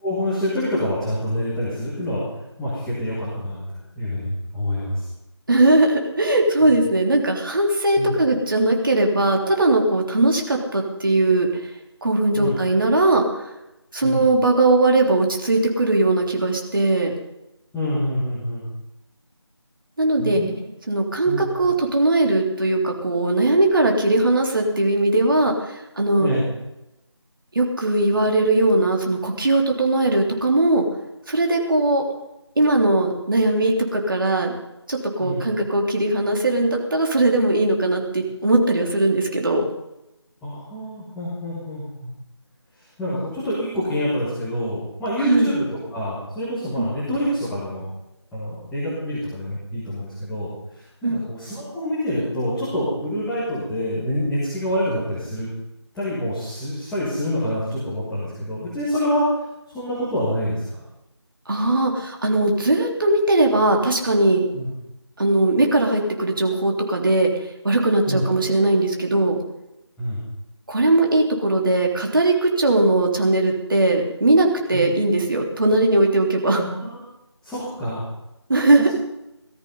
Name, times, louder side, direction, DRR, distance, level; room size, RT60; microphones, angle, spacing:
voice 1, 0.0-2.2 2.6-3.6 3.9-5.0 8.0-8.1 12.3-12.6 14.0-14.2 17.7-18.7 20.2-20.5 21.3-21.4 26.2-26.5 35.2-35.4 40.4-42.1 43.0-45.6 45.9-47.8 48.3-55.5 55.9-59.3 59.7-60.6 64.5-64.7 68.1-68.2 70.0-70.2 77.4-78.1, equal, ahead, -13 dB, 1.5 m, -26 dB
voice 2, 5.5-11.5 12.0-13.5 13.9-17.1 20.0-20.4 20.9-26.3 27.5-30.9 31.3-32.0 32.6-34.5 34.9-39.7 45.2-45.5 46.8-46.9 51.0-51.2 61.5-64.5 65.2-67.3 67.6-69.4 70.7-76.6 78.5-78.9, right 2 dB, 50° right, 1 dB, 3.2 m, -19 dB
18.5 x 13.5 x 5.5 m, 0.91 s
figure-of-eight pair, 175°, 15 cm